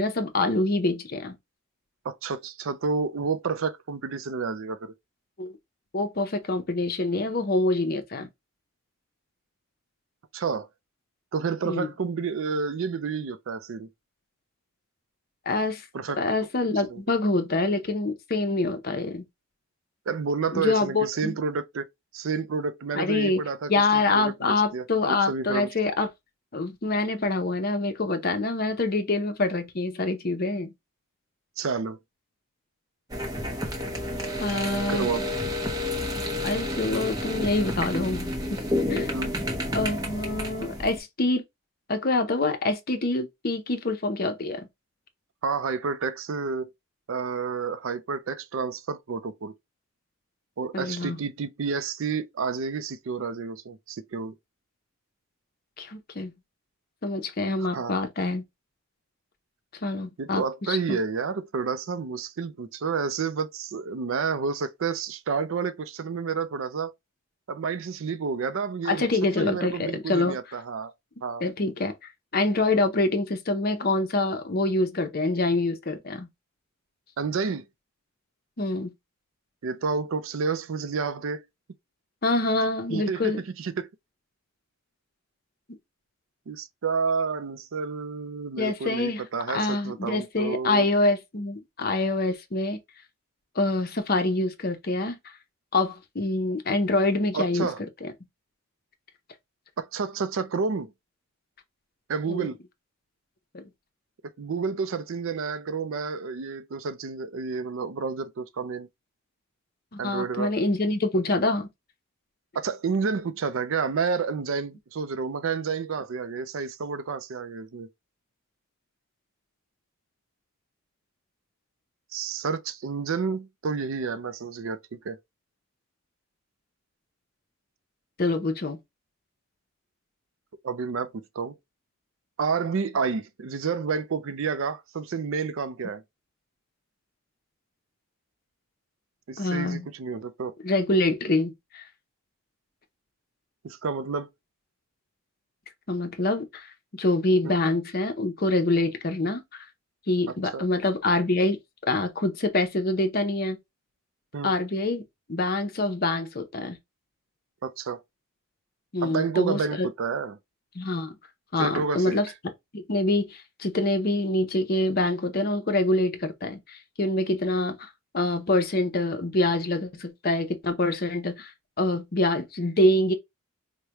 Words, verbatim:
सब आलू ही बेच रहे हैं। अच्छा, अच्छा, अच्छा, तो वो परफेक्ट कॉम्पिटिशन में आ जाएगा फिर। हुँ, वो परफेक्ट कॉम्बिनेशन नहीं है, वो होमोजीनियस है। अच्छा, तो फिर हुँ, परफेक्ट कॉम्पिटि अ, ये भी तो यही होता है सेम, ऐस परफेक्ट ऐसा सेम। लगभग होता है लेकिन सेम नहीं होता ये। यार बोला तो जो ऐसे आप ना कि बोल सेम प्रोडक्ट सेम प्रोडक्ट मैंने तो अरे यही पढ़ा था कि सेम यार आप प्रोडक्ट बेचते आप हैं तो आप सभी तो फर्म्स। ऐसे अब मैंने पढ़ा हुआ है ना, मेरे को पता है ना, मैंने तो डिटेल में पढ़ रखी है ये सारी चीज़ें। चलो, अ, करो आप। अरे चलो तुम यही बता दो। अ, एसटी अ, कोई आता हुआ एचटीटीपी की फुल फॉर्म क्या होती है? हाँ, हाइपर टेक्स्ट अ, हाइपर टेक्स्ट ट्रांसफर प्रोटोकॉल। और अरे वाह! एचटीटीपीएस की आ जाएगी, सिक्योर आ जाएगा उसमें, सिक्योर। ओके, ओके, समझ गए हम, आपको हाँ, आता है। चलो ये तो आप आता पूछ ही लो। है यार, थोड़ा सा मुश्किल पूछो ऐसे बस। मैं हो सकता है स्टार्ट वाले क्वेश्चन में मेरा थोड़ा सा माइंड से स्लिप हो गया था, अब ये अच्छा मत ठीक है, सोचो कि चलो मेरे को ठीक है, बिल्कुल ही चलो नहीं आता। हाँ, हाँ। अ, ठीक है। एंड्रॉइड ऑपरेटिंग सिस्टम में कौन-सा वो यूज़ करते हैं, एंजाइम यूज़ करते हैं? एंजाइम, हुँ। ये तो आउट ऑफ सिलेबस पूछ लिया आपने। हाँ, हाँ, ये, बिल्कुल। ये इसका आंसर मेरे को जैसे नहीं पता है, सच अ, बताऊं जैसे तो। आईओएस में आईओएस में अ, सफारी यूज़ करते हैं। अब उम, एंड्रॉइड में क्या अच्छा, यूज़ करते हैं? अच्छा, अच्छा, अच्छा, क्रोम या हुँ, गूगल। बिल्कुल। गूगल तो सर्च इंजन है, क्रोम है ये तो सर्च इंजन, ये मतलब ब्राउजर तो उसका मेन हाँ, एंड्रॉइड तो का। मैंने इंजन ही तो पूछा था। अच्छा, इंजन पूछा था क्या? मैं यार एंजाइम सोच रहा हूँ, मैं एंजाइम कहाँ से आ गया, साइज का वर्ड कहाँ से आ गया इसमें। सर्च इंजन तो यही है, मैं समझ गया, ठीक है। चलो पूछो। अभी मैं पूछता हूँ। RBI, reserve bank of India का सबसे मेन काम क्या है? अ, इससे इजी कुछ नहीं हो सकता। रेगुलेटरी इसका मतलब। का मतलब जो भी हम्म, बैंक्स हैं उनको रेगुलेट करना कि ब अच्छा। मतलब आरबीआई अ, खुद से पैसे तो देता नहीं है। हम्म, आरबीआई बैंक्स ऑफ बैंक्स होता है। अच्छा। अब हुँ, बैंकों तो का वो स बैंक होता है, हाँ, हाँ, सेठों का तो मतलब सेठ। जितने भी जितने भी नीचे के बैंक होते हैं ना, उनको रेगुलेट करता है कि उनमें कितना अ, परसेंट ब्याज लग सकता है, कितना परसेंट अ, ब्याज देंगे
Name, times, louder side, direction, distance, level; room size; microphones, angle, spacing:
voice 1, 0.0-1.4 5.4-5.5 5.9-8.3 11.6-11.9 15.5-15.9 16.2-19.2 20.5-21.4 22.9-23.4 23.7-26.1 26.5-30.7 34.4-35.1 36.4-38.3 38.9-39.2 39.7-41.4 41.9-44.7 50.7-51.2 55.8-56.3 57.0-58.4 59.8-61.0 68.8-70.4 71.4-76.3 78.6-78.9 82.2-83.4 88.6-92.8 93.5-95.3 95.7-97.7 98.0-98.1 102.3-102.5 103.5-103.7 109.9-111.7 128.2-128.8 139.4-139.9 140.6-141.8 145.9-149.7 150.1-151.6 151.8-153.6 154.4-155.0 155.3-156.8 158.9-159.9 160.7-161.2 161.5-162.3 162.7-173.1, left 2 dB, 45° left, 0.6 m, -26 dB
voice 2, 2.0-4.9 10.3-10.7 11.3-13.9 15.9-16.2 16.7-17.0 20.1-21.9 22.1-25.7 31.6-32.0 34.9-35.2 39.1-39.3 45.4-46.7 47.1-49.5 50.6-54.3 57.7-58.0 60.2-66.9 67.5-69.1 69.4-70.9 71.2-71.5 77.2-77.7 79.6-81.4 82.9-83.9 86.5-90.9 97.3-97.8 99.8-100.9 102.1-102.6 104.4-108.9 110.0-110.5 112.5-117.9 122.1-125.2 130.6-131.6 132.4-136.0 139.3-140.5 143.6-144.3 147.4-147.6 150.5-150.6 154.3-154.5 157.6-158.0 159.0-160.4 161.6-162.2, right 5 dB, 65° right, 0.4 m, -30 dB
sound 1, 33.1-41.0, left 1 dB, 15° right, 0.7 m, -30 dB
4.8 x 2.2 x 2.9 m
head